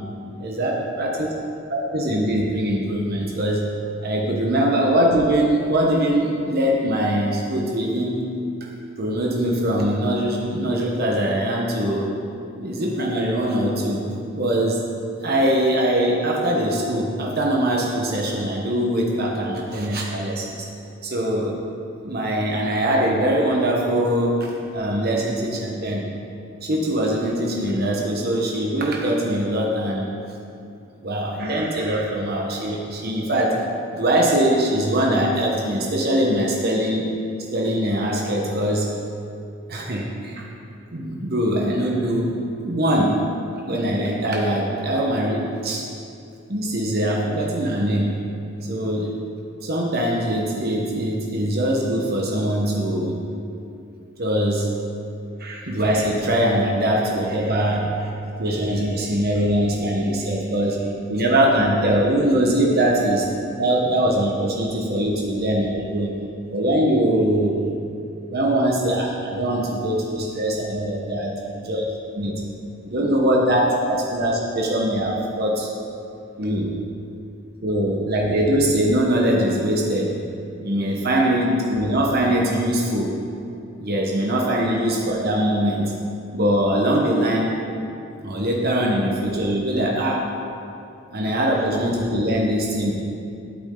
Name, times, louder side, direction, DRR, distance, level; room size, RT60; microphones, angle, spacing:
voice 1, 0.3-1.3 1.7-3.7 4.0-8.2 9.0-12.1 12.6-14.0 14.3-14.8 15.2-20.7 21.0-21.6 22.0-26.0 26.6-30.1 31.0-33.6 33.9-37.1 37.5-38.9 39.7-40.4 40.9-42.4 42.6-43.2 43.7-45.8 46.5-48.2 48.7-49.2 49.6-53.2 54.2-54.7 55.4-58.1 58.4-60.8 61.1-63.3 63.6-66.1 66.5-67.6 68.3-71.4 71.6-71.8 72.1-72.4 72.8-75.7 76.4-76.7 77.6-80.1 80.6-83.1 83.8-85.9 86.3-87.6 88.2-90.3 91.1-92.9, right 1 dB, 50° right, -2 dB, 1.1 m, -22 dB
12.5 x 8.6 x 3.8 m, 2.6 s
head